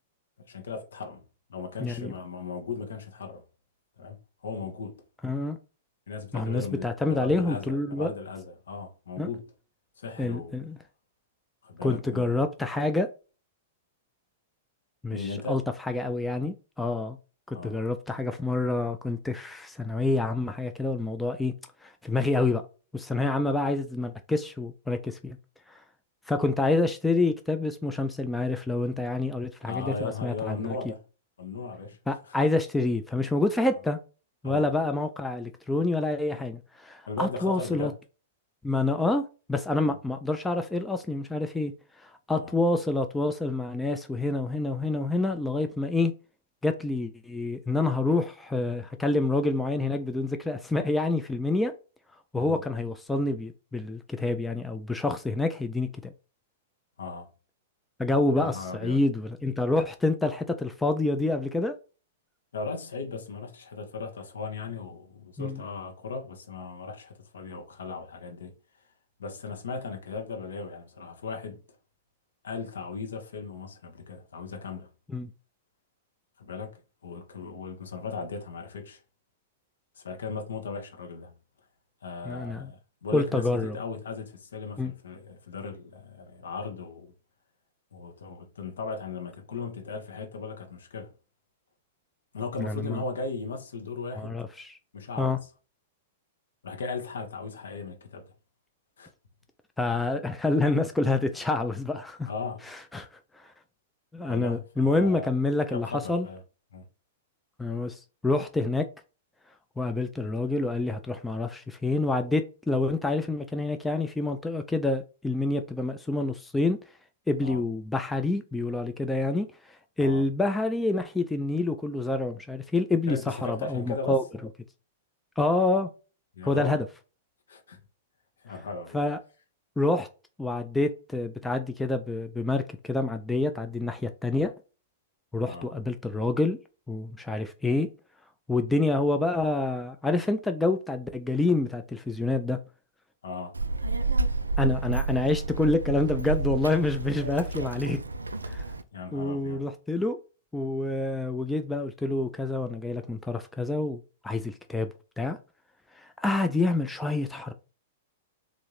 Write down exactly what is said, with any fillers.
عشان كده تتحرم. لو ما كانش يعني ما- ما موجود ما كانش يتحرم. تمام، هو موجود. آه. في ناس ما هو الناس بتستخدم بتعتمد لغرض عليهم الأذى، طول لغرض الوقت. الأذى اه آه. موجود. سحر ال... و ال... خد كنت بالك و... جربت حاجة ايه مش انت؟ ألطف حاجة قوي يعني. اه كنت اه جربت حاجة في مرة، كنت في ثانوية عامة حاجة كده، والموضوع ايه في دماغي قوي بقى، والثانوية عامة بقى عايز ما اركزش واركز فيها. فكنت عايز اشتري كتاب اسمه شمس المعارف، لو انت يعني قريت في الحاجات دي اه تبقى يا سمعت يا عنه ممنوع اكيد. ده، ممنوع يا باشا. فعايز اشتريه، فمش موجود في اه حتة، ولا اه بقى موقع الكتروني ولا اي حاجة. خلي بالك ده خطر اتواصل أت- بجد. ما انا اه بس انا ما ما اقدرش اعرف ايه الاصلي، مش عارف ايه. اه اتواصل اتواصل مع ناس، وهنا وهنا وهنا وهنا، لغايه ما ايه جات لي ان انا هروح آه، هكلم راجل معين هناك بدون ذكر اسماء يعني في المنيا، وهو مم. كان هيوصلني بي- بالكتاب يعني، او بشخص هناك هيديني الكتاب. اه فجو بقى يا نهار أبيض. الصعيد، و... انت رحت انت الحتت الفاضيه دي قبل كده؟ لا رحت الصعيد بس ما رحتش حتت، فرحت أسوان يعني وزرت مم. اه قرى، بس ما ما رحتش حتت فاضية وخلع والحاجات دي. بس أنا سمعت عن الكتاب ده بلاوي يعني بصراحة. في واحد قال تعويذة في فيلم مصري قبل كده، تعويذة كاملة. مم. خد بالك والك- والمسابقات عديتها ما عرفتش. بس بعد كده مات موتة وحشة الراجل ده. انا آه بقول لك قلت ناس كتير اجرب. قوي اتأذت في السينما في مم. في, في دار ال- العرض و- وت- واتنطبعت عن لما كانت كل ما بتتقال في حتة، بقول لك كانت مشكلة. هو كان انا المفروض ان ما هو جاي يمثل دور ما واحد اعرفش. مش اه. اعرس. راح جاي قال حاجة تعويذة حقيقية من الكتاب ده. فخلى الناس كلها تتشعوذ بقى. اه والله انا المهم فهو اكمل لك كتاب اللي خطر حصل. فعلا. مم. انا بس رحت هناك وقابلت الراجل، وقال لي هتروح معرفش فين، وعديت، لو انت عارف المكان هناك يعني، في منطقة كده المنيا بتبقى مقسومة نصين، قبلي اه وبحري بيقولوا عليه كده يعني. اه البحري ناحية النيل وكله زرع ومش عارف ايه، القبلي انت صحراء سافرت بقى عشان كده بس؟ ومقابر وكده. اه يا هو ده راجل. الهدف. يا نهار ابيض. فرحت وعديت، بتعدي كده ب- بمركب كده معدية تعدي الناحية التانية، ورحت اه وقابلت الراجل ومش عارف ايه. والدنيا هو بقى، عارف انت الجو بتاع الدجالين بتاع التلفزيونات ده. اه انا انا انا عشت كل الكلام ده بجد والله، مش مش بقفلم عليك. يا نهار ابيض. ورحت له و- وجيت بقى قلت له كذا، وانا جاي لك من طرف كذا وعايز الكتاب وبتاع. قعد يعمل شوية حرب،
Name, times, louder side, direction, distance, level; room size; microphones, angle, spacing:
voice 1, 0.5-1.2 1.5-3.4 4.0-4.2 4.4-5.0 6.1-9.5 10.0-10.5 11.6-12.3 15.1-15.6 17.5-17.8 29.6-31.0 31.4-32.4 34.4-34.7 37.1-37.9 39.8-40.0 42.3-42.5 52.3-52.6 57.0-57.3 58.4-59.0 62.5-68.5 69.2-71.6 72.4-74.9 76.4-79.0 80.0-81.3 82.0-87.1 87.9-91.1 92.3-94.4 94.9-95.4 96.6-98.3 99.0-99.1 102.3-102.6 104.3-105.3 105.7-106.4 106.7-106.9 117.4-117.6 120.0-120.2 123.1-124.2 126.3-126.8 127.5-127.8 128.4-129.0 135.4-135.7 143.2-143.5 148.9-149.7, left 4 dB, 65° left, 0.8 m, -37 dB
voice 2, 1.8-2.1 5.2-5.6 6.3-8.1 9.2-9.3 10.2-10.8 11.8-13.1 15.0-17.2 17.5-21.5 21.8-22.6 22.9-25.4 25.7-25.8 26.3-30.8 32.1-34.0 34.4-37.9 38.6-46.1 46.6-51.7 52.3-56.1 58.0-61.7 65.4-65.6 75.1-75.3 82.2-82.7 83.1-83.8 84.8-84.9 92.6-93.0 94.2-94.7 95.2-95.4 99.8-102.3 102.6-103.1 103.3-103.5 104.1-106.3 107.6-108.9 109.8-116.8 117.3-124.2 125.4-125.9 126.4-126.9 128.9-129.2 129.8-130.1 130.4-134.5 135.3-136.6 136.9-137.9 138.5-142.6 144.6-148.0 148.4-148.6 149.1-150.2 150.5-154.9 155.2-155.4 155.9-157.5, left 2 dB, 5° left, 0.3 m, -27 dB
Child speech kid speaking, 143.5-148.8, right 3 dB, 75° right, 0.3 m, -29 dB
3.6 x 2.5 x 2.9 m
figure-of-eight pair, 100°, 0 cm